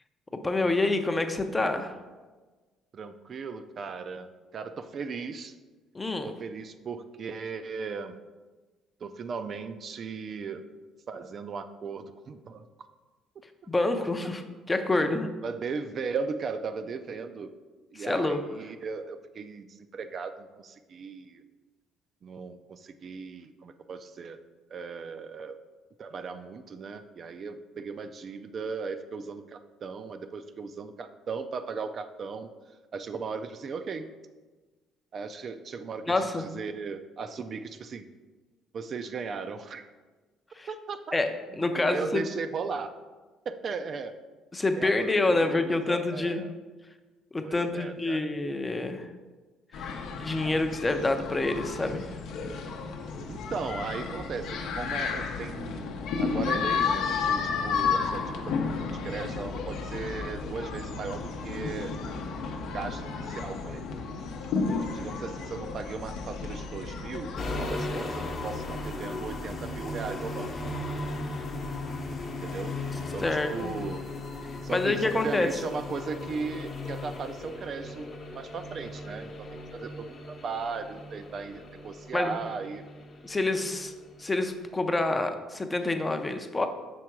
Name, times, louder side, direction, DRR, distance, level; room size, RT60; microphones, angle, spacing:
voice 1, 0.4-1.9 5.9-6.3 13.7-14.4 14.7-15.3 18.0-18.4 36.1-36.4 40.6-40.7 41.1-41.3 41.6-42.2 44.5-46.4 47.3-49.1 49.7-52.1 73.2-73.7 74.7-75.5 82.1-82.4 83.2-83.9 84.2-86.7, left 2 dB, 15° left, 7 dB, 0.5 m, -27 dB
voice 2, 2.9-5.6 6.2-8.2 9.0-10.6 11.1-12.7 14.9-15.1 15.4-17.5 17.9-21.4 22.2-24.4 24.7-25.6 26.0-32.5 32.9-34.1 35.1-38.1 38.7-39.9 40.7-41.0 41.6-43.0 43.5-44.2 44.8-45.1 45.4-46.5 47.4-48.4 53.3-62.0 62.4-63.8 64.7-70.5 72.4-72.8 73.1-74.1 74.6-82.8, right 5 dB, 45° right, 9 dB, 0.3 m, -37 dB
sound 1, 49.7-67.7, left 5 dB, 75° left, 0.7 m, -32 dB
sound 2, 67.4-84.2 84.5-84.7, left 2 dB, 40° left, 0.8 m, -37 dB
6.1 x 3.6 x 4.5 m, 1.3 s
cardioid pair, 110°, 0 cm